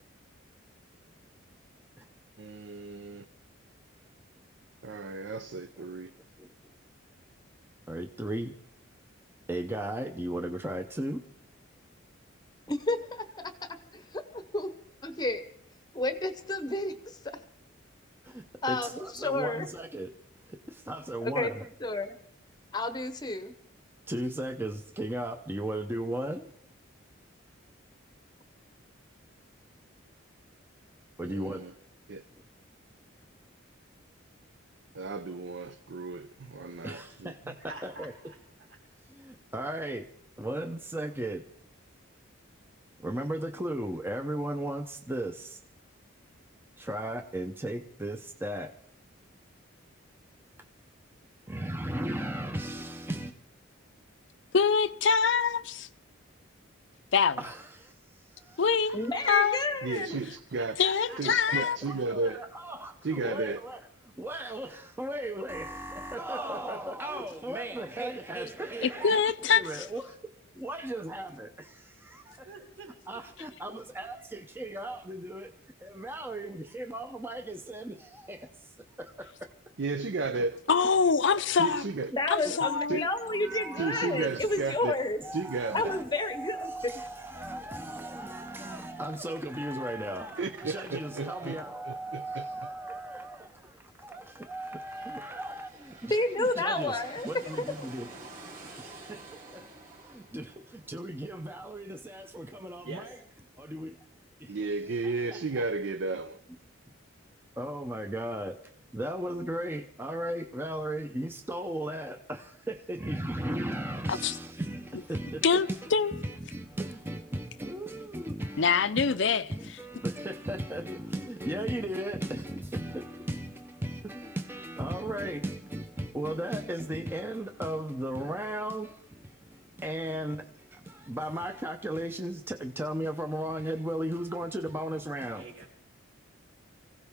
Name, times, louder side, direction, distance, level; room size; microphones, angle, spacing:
voice 1, 2.4-3.3 4.8-6.1 31.2-31.7 32.1-32.2 34.9-37.6 59.8-60.8 61.2-62.4 63.0-63.6 79.8-80.6 81.6-82.1 82.9-83.0 83.8-84.9 85.3-85.8 90.4-91.6 91.8-92.5 104.5-106.4, right 3 dB, 55° right, 0.5 m, -33 dB
voice 2, 7.9-8.5 9.5-11.2 18.2-20.1 20.5-21.7 24.1-26.5 31.2-31.7 36.8-38.1 39.1-40.1 40.4-41.4 43.0-45.6 46.8-48.7 51.5-53.3 57.4-57.9 58.3-58.6 59.0-59.3 61.1-61.2 61.5-63.8 64.2-69.2 69.5-70.2 70.5-72.5 73.1-75.5 75.8-78.7 79.0-79.5 81.3-81.4 82.4-82.8 83.2-84.6 85.2-98.1 98.8-99.7 100.0-103.1 103.6-104.0 104.4-104.6 105.0-105.4 107.6-108.6 108.9-115.9 116.2-135.7, right 1 dB, 10° right, 0.6 m, -36 dB
voice 3, 12.7-14.7 15.0-15.4 15.9-17.4 18.6-19.7 21.2-21.5 21.8-22.1 22.7-23.5 58.9-60.2 82.2-85.2 85.7-86.7 96.1-97.9, left 2 dB, 20° left, 0.8 m, -31 dB
voice 4, 37.6-38.4 38.7-38.8 60.6-61.7 72.4-73.2 102.8-103.2 135.3-135.7, right 2 dB, 75° right, 4.9 m, -46 dB
voice 5, 54.5-55.9 57.1-57.4 58.6-59.0 59.3-59.6 60.8-61.8 68.8-69.6 80.7-81.8 82.3-83.1 114.2-114.3 115.4-116.1 118.6-119.4, left 6 dB, 60° left, 0.6 m, -24 dB
sound 1, 94.6-102.2, right 3 dB, 40° right, 3.7 m, -50 dB
25.0 x 16.0 x 3.6 m
head